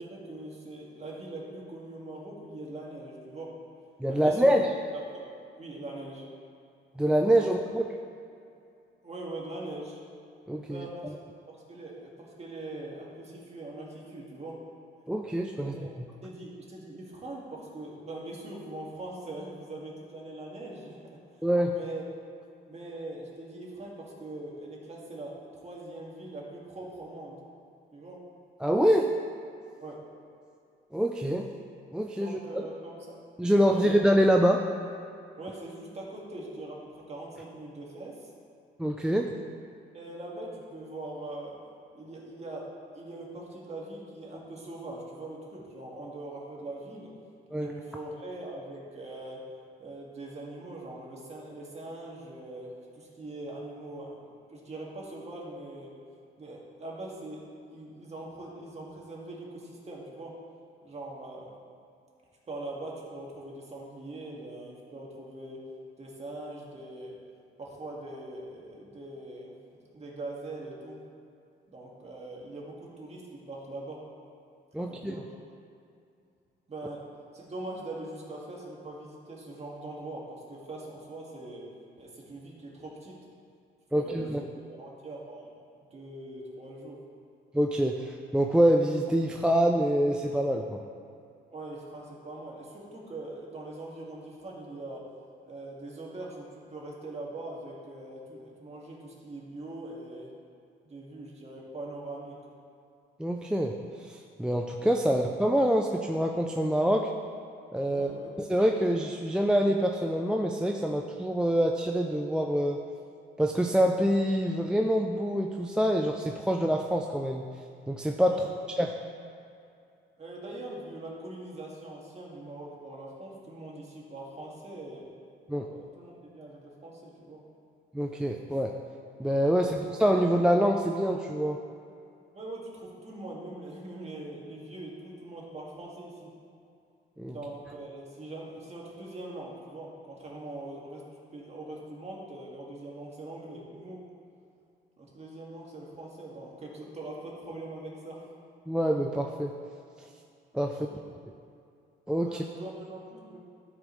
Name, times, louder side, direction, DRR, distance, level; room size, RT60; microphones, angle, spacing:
voice 1, 0.0-3.5 4.1-4.5 4.9-5.3 5.6-6.3 9.0-10.0 10.7-11.1 11.5-14.6 15.6-15.9 16.2-21.2 21.7-22.0 22.7-27.4 27.9-28.2 29.8-30.0 32.2-33.2 33.7-34.0 35.4-38.3 39.9-41.6 41.9-42.6 42.9-47.1 47.5-49.4 49.8-55.9 56.4-60.3 60.8-61.5 62.5-65.6 66.0-67.1 67.6-69.6 69.9-71.0 71.7-74.0 74.8-75.3 76.7-77.0 77.3-81.7 82.0-83.2 83.9-84.3 84.6-85.5 85.9-87.0 91.5-95.0 95.5-96.4 96.7-100.3 100.8-102.4 107.9-108.4 118.3-118.5 120.2-125.1 125.5-127.4 129.5-130.0 132.3-136.3 137.3-141.0 141.3-144.0 145.0-148.3 150.7-151.0 152.2-153.4, right 2 dB, 35° right, -4 dB, 2.0 m, -42 dB
voice 2, 4.0-4.7 7.0-7.9 10.5-10.8 15.1-15.7 21.4-21.8 28.6-29.1 30.9-31.5 31.9-32.6 33.4-34.6 38.8-39.3 47.5-47.7 74.7-75.2 83.9-84.4 87.5-90.8 103.2-103.8 104.1-107.1 107.7-108.1 108.4-112.8 113.4-117.4 117.9-118.3 118.8-118.9 125.5-125.7 127.9-128.7 129.2-131.6 137.2-137.4 148.7-149.5 150.5-150.8 152.1-152.4, equal, 5° right, 1 dB, 0.4 m, -25 dB
12.5 x 5.2 x 3.2 m, 2.5 s
cardioid pair, 90°, 20 cm